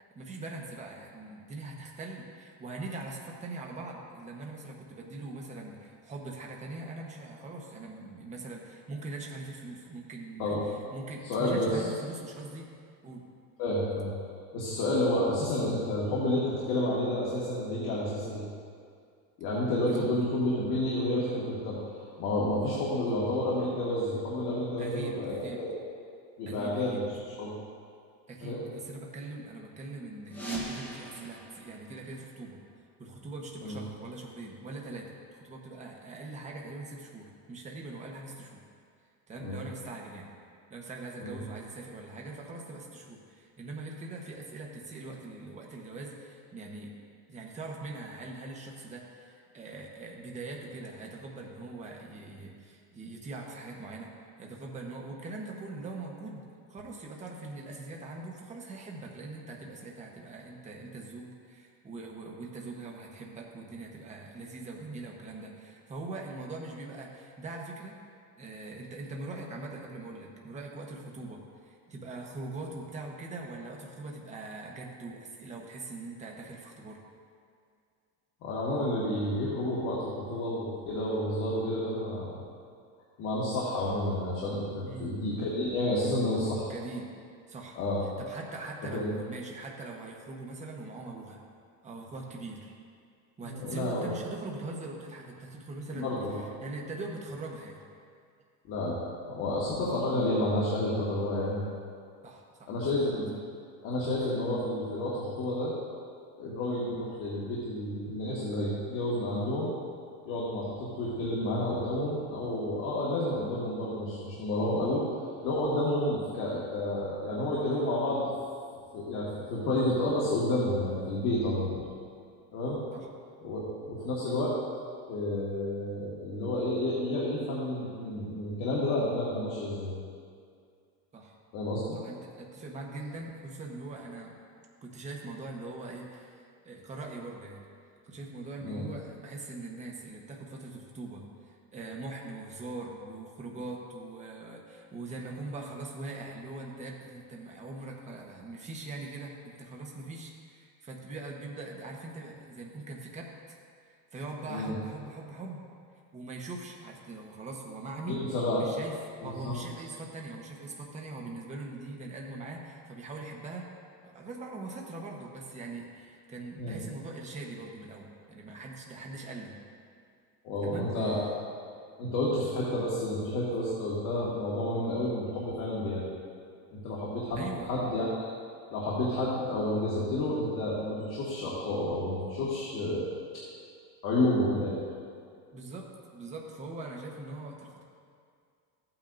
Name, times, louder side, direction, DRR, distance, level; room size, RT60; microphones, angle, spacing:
voice 1, 0.0-12.7 13.0-13.3 19.9-20.1 24.8-25.6 26.5-27.0 28.3-32.6 33.0-38.6 39.3-40.3 40.7-46.9 47.3-54.1 54.4-68.0 68.4-77.0 84.9-85.1 86.7-87.1 87.5-87.8 88.2-91.4 91.8-92.7 93.4-96.1 96.3-97.8 102.2-102.7 122.9-123.1 131.1-131.4 131.9-134.3 134.8-137.6 138.0-153.6 153.9-155.6 156.1-158.2 158.6-158.9 159.2-163.7 164.0-169.6 170.6-171.3 177.3-177.7 185.5-187.8, right 2 dB, 15° right, -1 dB, 1.0 m, -42 dB
voice 2, 11.3-11.9 13.6-14.1 14.5-18.5 19.4-21.8 22.2-25.7 26.4-27.5 28.4-28.6 33.6-33.8 39.4-39.6 41.2-41.4 78.4-82.4 83.2-86.7 87.8-88.0 88.9-89.1 93.4-94.1 95.9-96.4 98.7-99.0 99.3-101.6 102.7-103.3 103.8-105.7 106.4-109.8 110.3-115.0 115.4-118.3 118.9-121.8 122.5-122.8 123.4-124.5 125.1-129.9 131.5-132.0 138.6-138.8 154.5-154.7 158.1-158.6 159.2-159.6 166.6-166.8 170.4-171.2 172.0-176.1 176.7-178.3 178.7-183.1 184.0-184.8, left 1 dB, 50° left, -6 dB, 1.8 m, -30 dB
sound 1, 30.3-32.9, right 2 dB, 5° left, 1.2 m, -40 dB
14.5 x 8.9 x 2.6 m, 2.2 s
cardioid pair, 160°, 40 cm